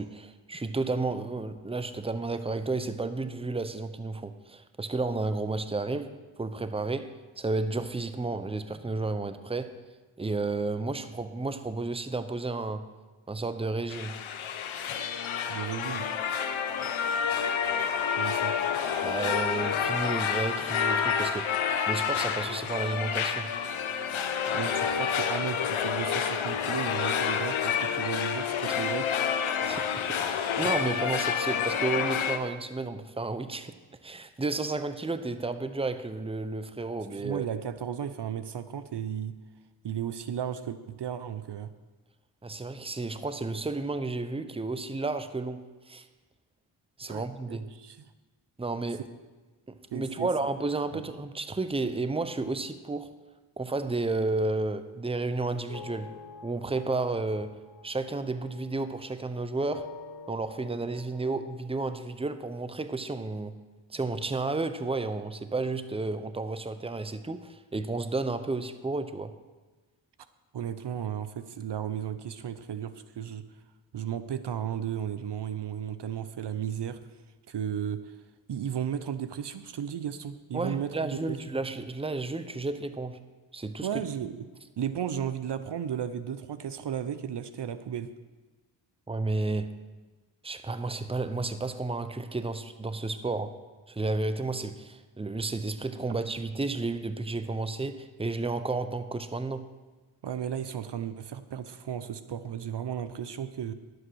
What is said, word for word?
Je suis totalement, là, je suis totalement d'accord avec toi et c'est pas le but vu la saison qu'ils nous font. Parce que là, on a un gros match qui arrive, faut le préparer. Ça va être dur physiquement. J'espère que nos joueurs ils vont être prêts. Et euh, moi, je, pro- moi, je propose aussi d'imposer un, un sorte de régime. De régime. Comment ça Euh, Fini les grecs, fini les trucs, parce que le sport, ça passe aussi par l'alimentation. Donc tu crois que Arnaud peut faire des choses sur ton pays et lancer les Grecs parce que tu veux les Grecs, c'est les Grecs. Non, mais pendant cette semaine, parce qu'au lieu de faire une semaine, on peut faire un week-end. deux cent cinquante kilos, t'es t'es un peu dur avec le, le, le frérot, mais Excuse-moi, il euh, a quatorze ans, il fait un mètre cinquante et il, il est aussi large que le terrain. Donc, euh, ah, c'est vrai que c'est, je crois que c'est le seul humain que j'ai vu qui est aussi large que long. C'est vraiment une idée. Non, mais, c'est c'est- mais tu vois, c'est- leur imposer un, peu, un petit truc, et, et moi je suis aussi pour qu'on fasse des, euh, des réunions individuelles où on prépare euh, chacun des bouts de vidéo pour chacun de nos joueurs, et on leur fait une analyse vidéo, vidéo individuelle pour montrer qu'aussi on, tu sais, on tient à eux, tu vois, et on c'est pas juste euh, on t'envoie sur le terrain et c'est tout, et qu'on se donne un peu aussi pour eux, tu vois. Honnêtement, euh, en fait, c'est- la remise en question est très dure parce que je, je m'en pète un rein d'eux, honnêtement. Ils m'ont, ils m'ont tellement fait la misère que ils, ils vont me mettre en dépression, je te le dis, Gaston. Ils vont Ouais, me mettre en là, Jules, tu dépression. lâches, les- là, Jules, tu jettes l'éponge. C'est tout ce que Ouais, tu fais. je- l'éponge, j'ai envie de la prendre, de laver deux, trois casseroles avec et de l'acheter à la poubelle. Ouais, mais je sais pas, moi c'est pas moi c'est pas ce qu'on m'a inculqué dans ce, dans ce sport. Je te dis la vérité, moi c'est le, cet esprit de combativité, je l'ai eu depuis que j'ai commencé et je l'ai encore en tant que coach maintenant. Ouais, mais là, ils sont en train de me faire perdre foi en ce sport. En fait, j'ai vraiment l'impression que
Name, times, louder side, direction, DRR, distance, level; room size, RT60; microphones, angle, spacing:
voice 1, 0.0-9.8 10.2-12.9 13.3-14.2 19.0-23.5 28.7-28.8 29.6-33.7 34.0-37.4 42.4-46.1 47.0-47.7 48.6-49.1 49.7-53.1 53.6-56.1 56.4-57.6 57.8-59.9 60.3-63.5 63.9-69.3 80.5-83.2 83.5-83.9 89.1-89.7 90.4-93.6 93.9-99.7, right 3 dB, 10° right, 11 dB, 0.8 m, -32 dB
sound 1, 13.9-32.4, left 7 dB, 85° left, 0.9 m, -29 dB
voice 2, 15.5-16.0 18.2-18.5 24.5-29.1 37.1-39.3 39.8-41.7 47.1-48.0 49.9-50.3 50.9-51.0 70.5-73.4 73.9-77.0 77.5-78.1 78.5-81.4 83.8-84.5 84.8-88.1 100.2-103.7, right 9 dB, 60° right, 12 dB, 0.7 m, -34 dB
under the stars loop, 55.7-59.3 59.6-61.3, left 5 dB, 55° left, 1.3 m, -47 dB
11.0 x 8.0 x 6.3 m, 1.2 s
cardioid pair, 45°, 47 cm